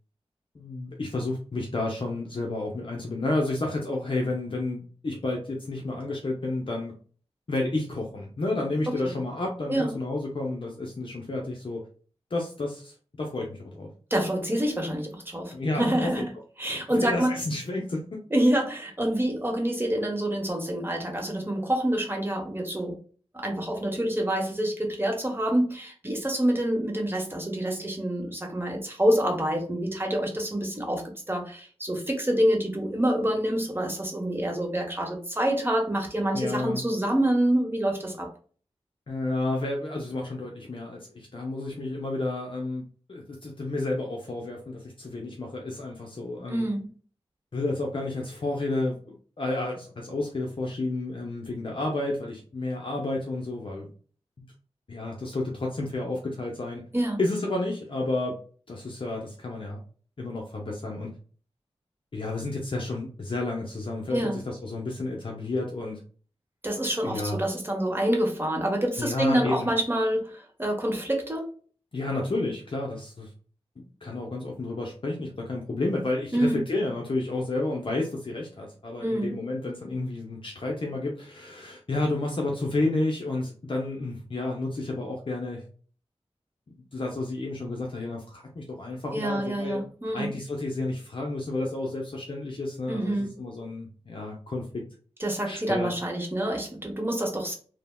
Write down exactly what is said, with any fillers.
Ich versuche mich da schon selber auch mit einzubinden, ne? Also, ich sage jetzt auch: „Hey, wenn wenn ich bald jetzt nicht mehr angestellt bin, dann werde ich kochen, ne? Dann nehme ich dir das Okay. schon mal ab, dann kannst Ja. du nach Hause kommen, das Essen ist schon fertig“, so. Das das da freue ich mich auch drauf. Da freut sie sich wahrscheinlich auch drauf. Ja, hoffe ich doch. Und Wenn sag das mal Essen schmeckt. ja, und wie organisiert ihr denn so den sonstigen Alltag? Also, das mit'm Kochen, das scheint ja jetzt so einfach auf natürliche Weise sich geklärt zu haben. Wie ist das so mit den mit dem Rest, also die restlichen, sagen wir mal jetzt Hausarbeiten? Wie teilt ihr euch das so 'n bisschen auf? Gibt's da so fixe Dinge, die du immer übernimmst, oder ist das irgendwie eher so, wer grade Zeit hat? Macht ihr manche Sachen Ja. zusammen? Wie läuft das ab? Ja, wer wer also, sie macht schon deutlich mehr als ich. Da muss ich mich immer wieder, ähm, d d d mir selber auch vorwerfen, dass ich zu wenig mache. Ist einfach so. Ähm, Mhm. will das auch gar nicht als Vorrede äh, als als Ausrede vorschieben, ähm, wegen der Arbeit, weil ich mehr arbeite und so, weil ja, das sollte trotzdem fair aufgeteilt sein. Ja. Ist es aber nicht, aber das ist ja das kann man ja immer noch verbessern. Und ja, wir sind jetzt ja schon sehr lange zusammen. Vielleicht hat Ja. sich das auch so 'n bisschen etabliert und Das ist schon oft so, ja. das ist dann so eingefahren. Aber gibt's deswegen Ja, dann auch eben. manchmal, äh, Konflikte? Ja, natürlich, klar, das das kann auch ganz offen drüber sprechen. Ich habe da kein Problem mit, weil ich Mhm. reflektiere ja natürlich auch selber und weiß, dass sie recht hat. Aber in dem Mhm. Moment, wenn's dann irgendwie 'n Streitthema gibt: „Ja, du machst aber zu wenig“, und dann, ja, nutze ich aber auch gerne das, was sie eben schon gesagt hat: „Ja, dann frag mich doch einfach mal.“ Ja, ja, Wobei, ja. Mhm. eigentlich sollte ich sie ja nicht fragen müssen, weil das auch selbstverständlich ist, ne? Also, es ist Mhm. immer so 'n, ja, Konflikt, Das sagt sie dann der wahrscheinlich, ne? „Ich du du musst das doch s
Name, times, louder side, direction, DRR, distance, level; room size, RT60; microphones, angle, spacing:
voice 1, 0.5-6.9 7.5-11.8 12.3-13.9 15.5-16.1 16.7-18.2 36.3-36.8 39.1-42.8 43.1-46.7 47.5-53.9 54.4-54.5 54.9-56.8 57.2-58.4 58.7-59.8 60.2-61.1 62.1-66.0 67.0-67.4 69.0-69.7 71.9-73.3 73.8-85.6 86.7-89.8 90.1-94.8 95.5-95.9, left 2 dB, 50° left, -1 dB, 0.6 m, -31 dB
voice 2, 14.1-16.3 16.6-17.3 18.3-23.0 23.3-38.3 46.5-46.9 56.9-57.2 64.1-64.4 66.6-71.5 76.3-76.6 79.0-79.3 89.1-90.3 92.9-93.4 95.2-97.6, right 1 dB, 20° right, 1 dB, 1.0 m, -27 dB
3.2 x 2.1 x 2.3 m, 0.42 s
cardioid pair, 50°, 11 cm